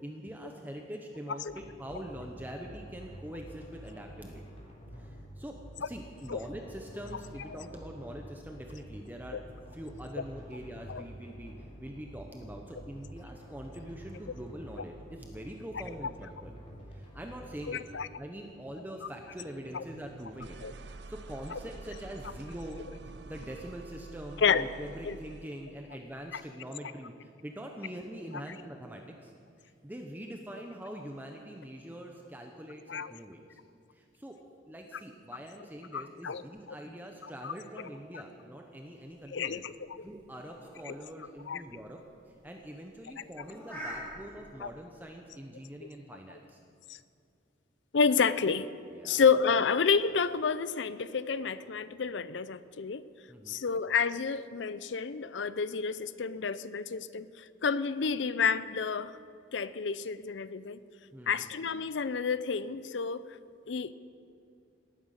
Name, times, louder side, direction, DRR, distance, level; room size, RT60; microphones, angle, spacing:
voice 1, 0.0-4.4 5.0-5.6 5.9-9.4 9.7-16.5 16.9-17.8 18.2-20.6 20.9-22.9 23.2-29.3 29.6-33.6 33.9-34.4 34.7-39.6 40.0-42.0 42.4-46.6 48.9-49.2 53.3-53.6 61.1-61.5, equal, 10° right, 2 dB, 0.9 m, -44 dB
sound 1, 1.5-17.9, equal, 35° left, 3.3 m, -49 dB
voice 2, 17.7-18.1 19.7-19.8 20.6-20.7 21.5-21.6 24.4-24.6 25.0-25.2 26.3-26.4 32.9-33.1 35.9-36.4 37.2-37.9 39.3-40.1 40.9-41.0 41.5-41.6 44.6-44.7 45.8-45.9 46.9-47.0 47.9-48.7 49.0-53.0 53.5-59.2 59.5-60.8 61.3-63.4 63.7-63.9, left 5 dB, 70° left, 15 dB, 0.5 m, -30 dB
sound 2, 17.8-25.7, right 3 dB, 60° right, 0.6 m, -49 dB
sound 3, 39.1-44.4, equal, 10° left, 4.7 m, -47 dB
18.5 x 9.4 x 6.6 m, 2.5 s
head